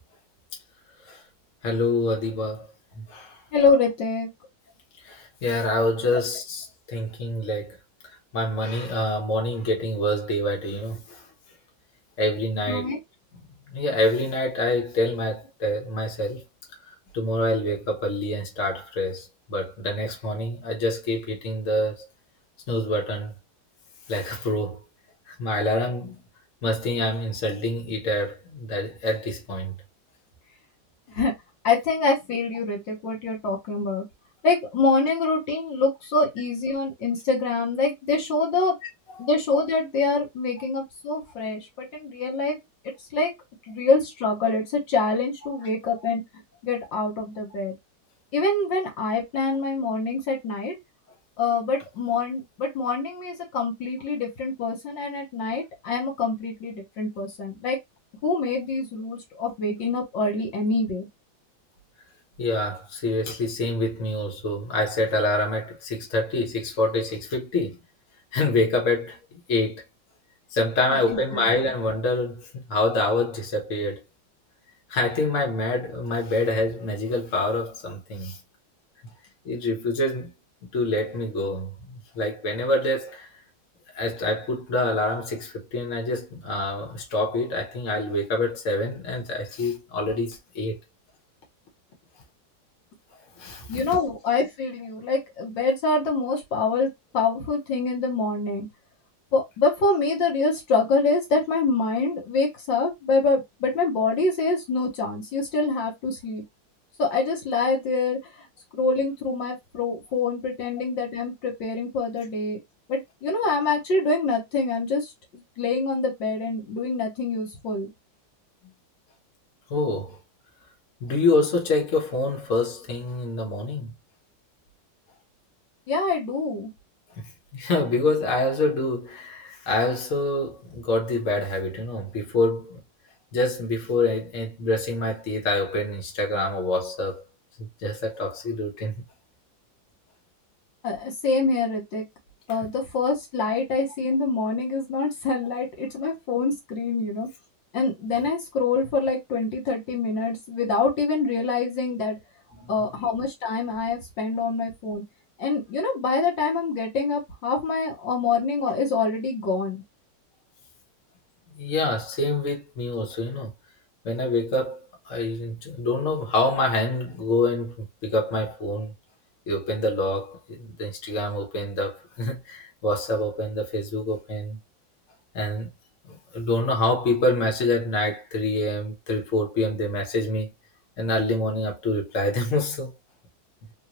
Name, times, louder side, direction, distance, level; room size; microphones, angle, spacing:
voice 1, 1.6-2.7 3.0-3.4 5.0-7.8 8.3-11.3 12.2-12.9 13.7-16.4 17.1-22.1 22.7-23.3 24.1-24.8 25.3-26.2 26.6-29.7 39.2-39.3 62.4-67.8 68.3-69.2 69.5-69.8 70.5-74.0 74.9-78.4 79.4-80.3 80.7-83.3 83.9-90.8 93.4-94.0 119.7-120.2 121.0-123.9 127.5-132.8 133.3-137.2 137.6-139.0 152.6-152.7 161.5-163.5 164.0-168.9 169.5-174.6 175.3-175.7 176.1-180.5 181.0-182.9, left 2 dB, 45° left, 1.5 m, -26 dB
voice 2, 3.5-4.3 12.7-13.0 31.1-31.3 31.6-34.1 34.4-38.8 39.2-42.6 42.8-43.4 43.7-46.2 46.6-47.8 48.3-50.8 51.4-57.8 58.2-61.1 70.9-71.5 93.7-98.7 99.3-106.4 107.0-108.2 108.7-112.6 112.9-117.9 125.9-126.7 140.8-142.0 142.5-147.3 147.7-152.2 152.7-155.0 155.4-159.8, left 3 dB, 70° left, 1.9 m, -25 dB
3.9 x 2.6 x 3.0 m
omnidirectional pair, 2.1 m